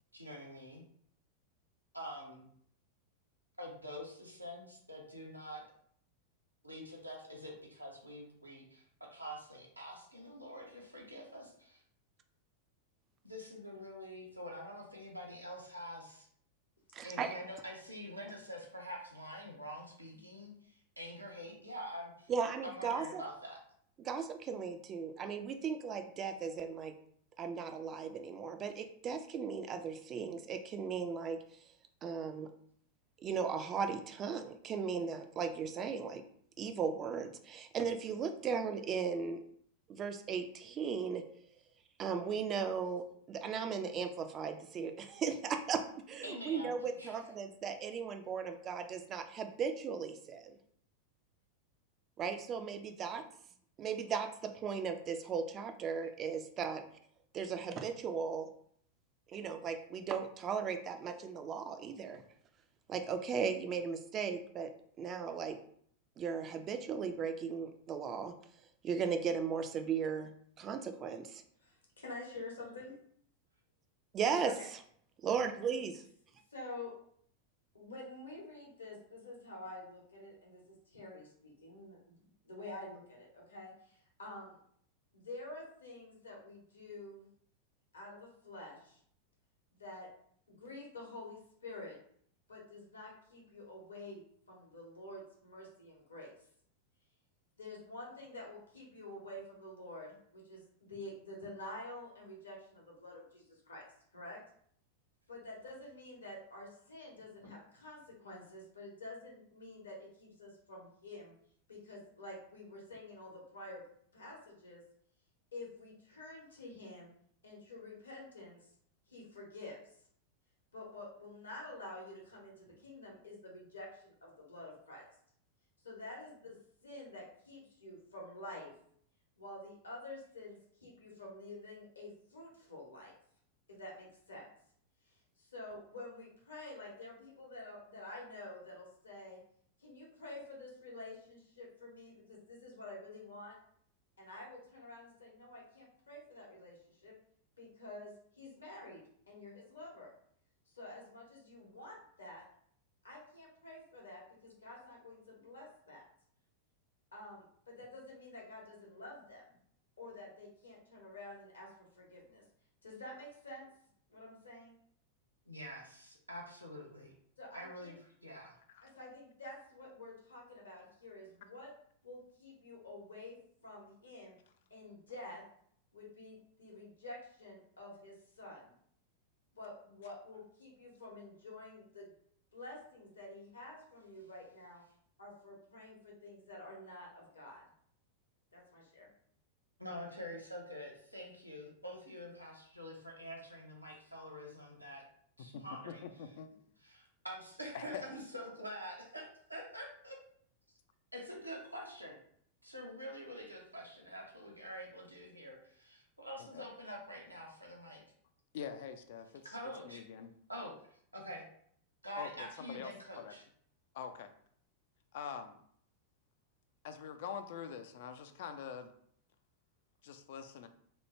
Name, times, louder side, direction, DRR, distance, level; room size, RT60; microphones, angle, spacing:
voice 1, 0.1-0.8 1.9-2.5 3.6-5.6 6.6-11.8 13.2-16.3 17.0-22.3 22.6-23.6 46.2-46.7 47.0-47.2 165.5-167.1 167.5-168.0 168.2-168.6 189.8-195.0 195.4-196.0 196.8-200.2 201.1-202.2 202.6-208.0 209.4-210.0 210.5-211.5 212.0-213.5, equal, 85° right, -1 dB, 0.7 m, -46 dB
voice 2, 16.9-17.3 22.3-23.2 24.0-26.9 27.4-31.4 32.0-32.5 33.2-36.2 36.6-39.4 39.9-41.2 42.0-45.8 46.1-50.6 52.2-53.2 53.8-56.8 57.3-58.5 59.3-62.2 62.9-64.7 65.0-65.6 66.2-68.3 68.8-70.3 70.6-71.4 74.1-74.5 75.2-76.0, right 6 dB, 30° right, 7 dB, 0.3 m, -37 dB
voice 3, 71.6-73.0 74.4-74.7 76.5-76.9 77.7-84.6 85.1-87.3 87.9-89.0 89.7-90.1 90.5-92.0 92.5-96.3 97.6-103.8 104.1-104.4 105.3-111.3 111.7-113.8 114.1-114.8 115.5-117.1 117.4-118.7 119.1-119.8 120.7-125.0 125.8-126.6 126.8-128.7 129.4-133.1 133.7-134.5 135.0-139.4 139.8-143.6 144.2-147.1 147.6-150.1 150.7-152.4 153.0-156.0 157.1-159.6 160.0-162.4 162.8-163.7 164.1-164.7 167.4-167.9 168.8-171.7 172.0-174.3 174.7-175.4 175.9-178.7 179.5-182.1 182.5-184.8 185.2-187.6 188.5-189.1, left 2 dB, 75° left, -2 dB, 1.0 m, -49 dB
voice 4, 195.5-196.5 197.7-198.0 206.4-206.6 208.5-209.5 209.8-210.3 212.2-212.9 213.2-213.3 213.9-214.3 215.1-215.6 216.8-218.9 220.0-220.7, left 7 dB, 55° left, 8 dB, 0.3 m, -44 dB
3.1 x 2.1 x 3.1 m, 0.63 s
figure-of-eight pair, 90°, 0 cm